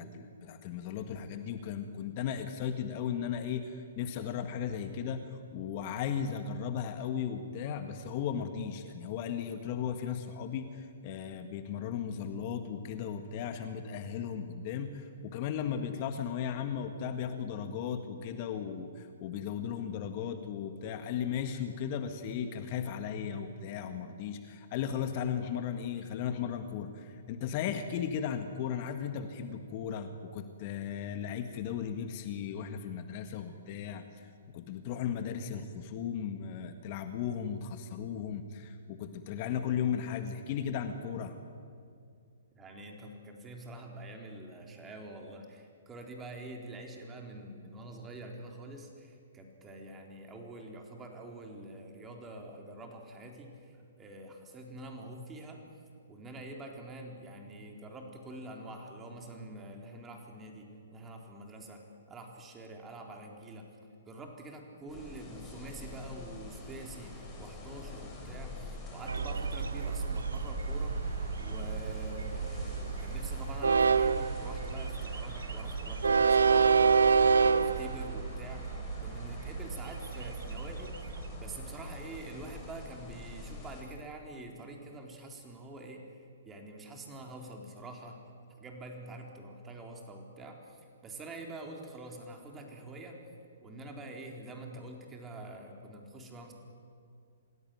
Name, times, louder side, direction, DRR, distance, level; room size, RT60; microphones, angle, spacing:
voice 1, 0.0-34.0 34.5-41.4, left 8 dB, 40° left, 8 dB, 1.7 m, -36 dB
voice 2, 42.5-55.6 56.1-61.8 62.1-63.6 64.1-78.7 79.0-80.9 81.4-86.0 86.5-88.2 88.6-93.2 93.6-96.5, right 2 dB, 15° right, 2 dB, 4.1 m, -46 dB
sound 1, 64.9-83.8, left 3 dB, 20° left, 7.0 m, -44 dB
Train, 69.1-82.1, right 5 dB, 80° right, 0.9 m, -29 dB
26.5 x 17.0 x 9.4 m, 2.3 s
hypercardioid pair, 130°, 0 cm